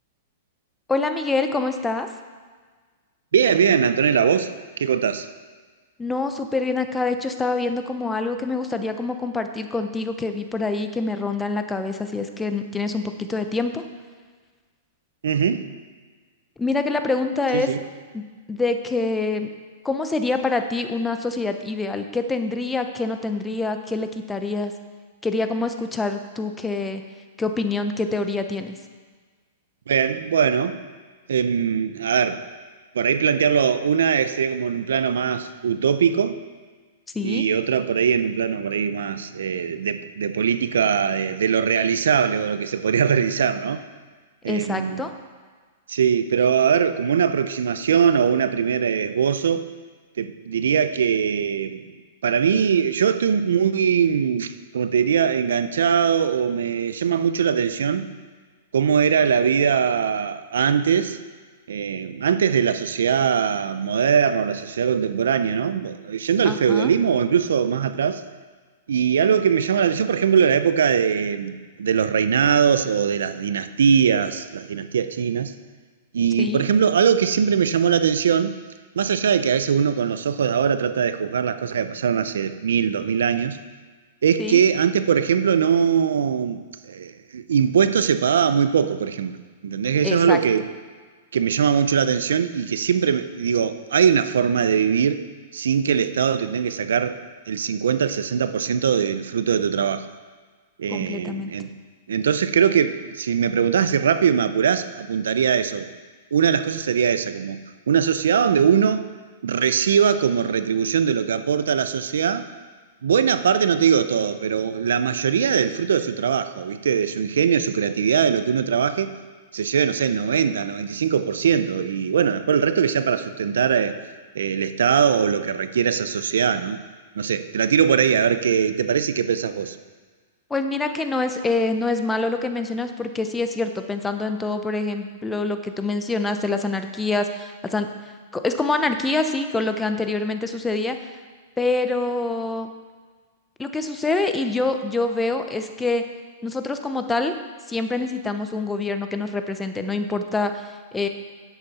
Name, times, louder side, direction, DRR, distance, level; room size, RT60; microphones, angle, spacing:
voice 1, 0.9-2.1 6.0-13.8 16.6-17.7 18.1-19.5 19.8-24.7 25.2-27.0 27.4-28.7 37.1-37.5 44.5-45.1 66.4-66.9 76.4-76.6 84.4-84.6 90.0-90.4 100.9-101.5 130.5-137.9 138.3-141.1 141.6-142.7 143.6-146.0 146.4-147.3 147.7-151.1, left 3 dB, 10° left, 7 dB, 0.6 m, -25 dB
voice 2, 3.3-4.5 4.8-5.3 15.2-15.6 17.5-17.8 29.9-30.8 31.3-32.4 32.9-36.4 37.2-43.8 44.4-45.0 45.9-49.7 50.2-51.9 52.2-58.1 58.7-61.2 61.7-68.2 68.9-75.5 76.1-78.6 79.0-83.6 84.2-90.7 91.3-95.2 95.5-97.2 97.5-100.1 100.8-101.7 102.1-105.9 106.3-107.6 107.9-109.0 109.4-112.5 113.0-119.1 119.5-124.0 124.3-126.8 127.2-129.8, right 7 dB, 90° right, 12 dB, 0.5 m, -21 dB
10.5 x 8.2 x 4.2 m, 1.5 s
hypercardioid pair, 145°, 0 cm